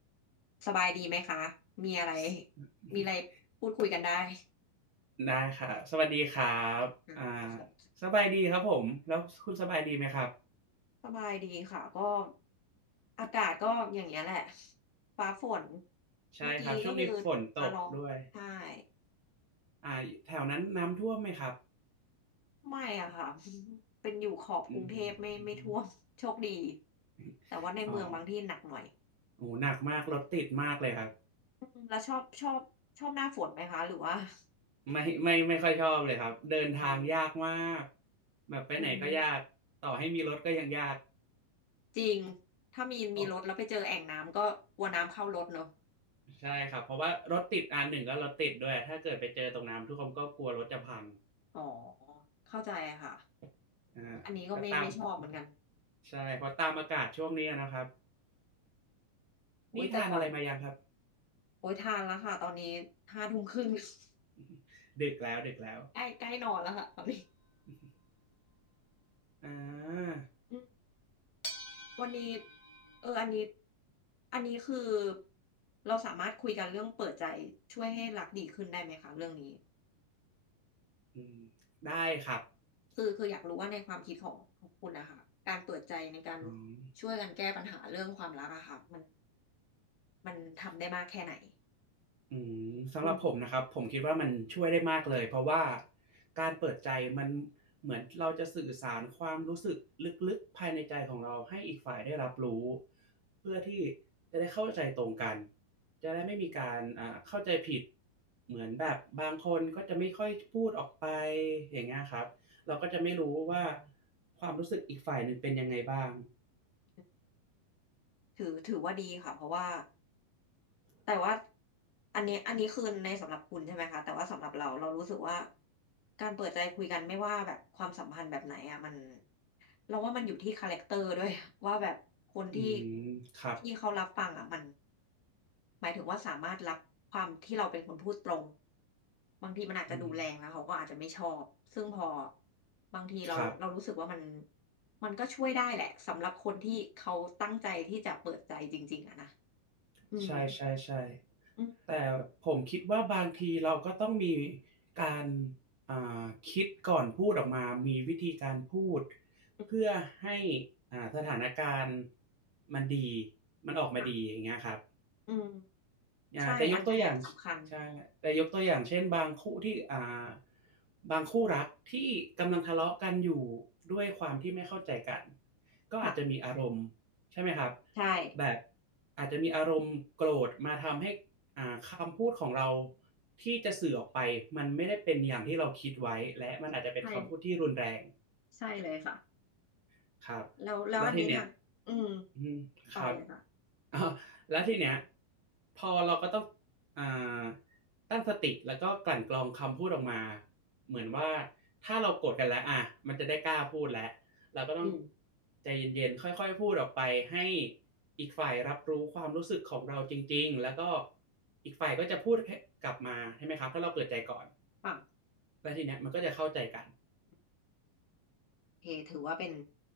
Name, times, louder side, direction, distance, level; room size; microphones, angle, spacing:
voice 1, 0.6-2.5 2.9-3.3 3.6-4.4 7.1-7.2 7.6-7.7 11.0-12.3 13.2-14.7 15.2-15.8 16.4-17.2 17.6-18.0 18.3-18.8 22.6-26.8 27.5-28.9 31.8-32.6 33.0-34.4 36.8-37.2 38.8-39.2 41.9-42.4 42.7-45.7 51.5-53.2 54.3-55.5 59.7-60.3 61.6-64.0 65.9-67.2 70.5-70.7 72.0-72.4 73.0-73.5 74.3-75.2 75.9-79.6 83.0-84.4 84.8-86.6 87.0-89.1 90.2-91.5 93.0-93.3 106.5-106.6 108.8-108.9 118.4-119.8 121.1-121.4 122.1-125.5 126.2-129.2 129.9-132.0 132.4-132.8 133.6-134.7 135.8-136.8 137.1-138.5 139.4-141.5 141.7-142.3 142.9-144.4 145.0-149.3 150.1-150.5 151.6-151.7 153.2-153.3 164.0-164.1 165.3-165.6 166.4-167.1 167.5-167.7 176.0-176.1 178.0-178.3 187.0-187.3 188.6-189.2 190.6-191.5 191.9-192.3 193.0-193.4 204.8-205.1 214.8-215.0 218.8-219.6, left 6 dB, 85° left, 3.9 m, -37 dB
voice 2, 2.6-3.0 5.2-7.6 8.0-10.3 16.3-18.2 19.8-21.5 24.7-24.9 25.5-25.7 27.2-28.2 29.4-31.1 34.9-37.9 38.5-39.4 39.8-41.0 43.2-43.3 46.4-51.2 53.9-54.2 54.5-54.9 56.1-57.9 59.7-60.7 64.7-65.9 69.4-70.2 81.1-81.5 81.8-82.4 86.4-86.9 92.3-95.8 96.4-97.5 97.8-102.8 103.4-103.9 104.3-105.5 106.0-107.8 108.5-113.8 114.4-116.2 132.5-133.6 139.9-140.0 143.2-143.5 150.2-151.2 151.9-154.6 155.0-155.5 155.9-159.0 159.7-160.6 160.9-162.1 162.7-163.2 163.6-164.8 166.3-167.3 167.7-170.4 171.0-175.2 175.9-176.9 177.3-177.7 178.4-178.6 179.2-181.2 181.6-182.9 183.4-188.1 190.2-190.5 191.0-191.4 192.4-193.2 193.9-195.0 195.8-196.4 197.0-197.5 198.1-200.4 200.9-201.5 201.8-204.1 204.5-204.9 205.6-207.7 208.2-211.0 211.6-214.5 215.6-216.8, right 2 dB, 50° right, 1.7 m, -34 dB
sound 1, 66.2-67.8 70.5-70.6 71.4-73.1, right 1 dB, 15° left, 1.2 m, -47 dB
7.8 x 3.6 x 6.4 m
omnidirectional pair, 4.1 m